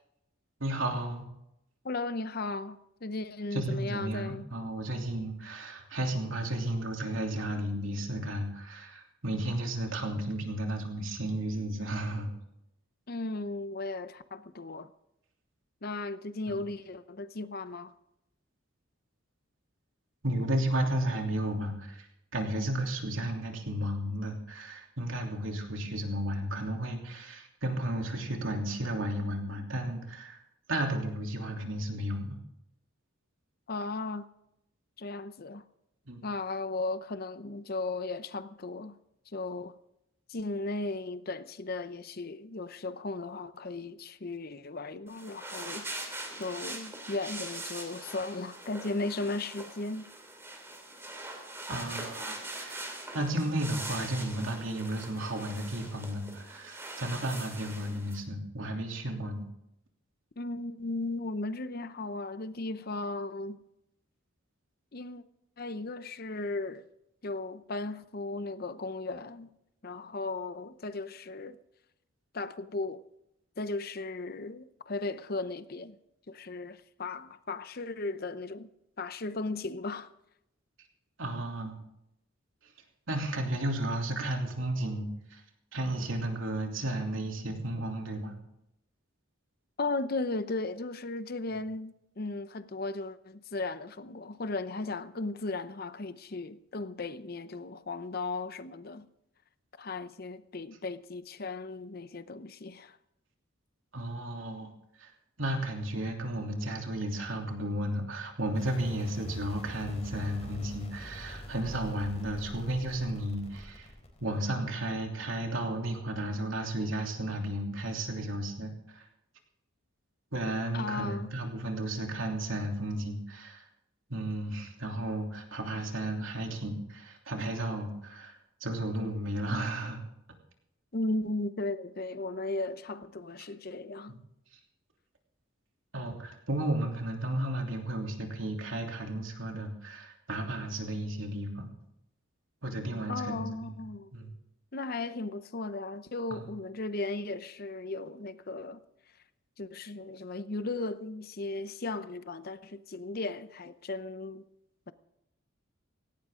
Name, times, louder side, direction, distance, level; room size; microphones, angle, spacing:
voice 1, 0.6-1.2 3.5-12.3 16.5-16.6 20.2-22.1 22.3-30.4 30.7-32.4 36.1-36.3 51.7-59.5 81.2-81.8 83.1-85.4 85.7-88.3 103.9-104.7 105.0-105.1 105.4-113.9 114.2-119.1 120.3-123.6 124.1-128.3 128.6-130.0 134.1-134.2 135.9-141.7 142.6-143.7 144.1-144.3 146.3-146.5, right 1 dB, 75° right, 3.1 m, -33 dB
voice 2, 1.8-4.4 13.1-14.9 15.8-17.9 33.7-34.3 35.0-35.6 36.2-38.9 39.3-39.7 40.3-46.1 46.4-50.1 60.4-63.6 64.9-65.2 65.6-66.8 67.2-69.5 69.8-71.6 72.3-73.0 73.6-76.0 76.3-78.7 79.0-80.1 89.8-99.1 99.8-103.0 120.7-121.3 130.9-134.2 143.1-144.1 144.7-148.8 149.6-154.4 154.9-155.0, left 2 dB, 50° left, 0.7 m, -36 dB
sound 1, 45.1-58.2, right 2 dB, 10° right, 2.7 m, -42 dB
sound 2, 108.5-114.7, left 1 dB, 35° left, 3.7 m, -44 dB
17.5 x 17.5 x 3.8 m
head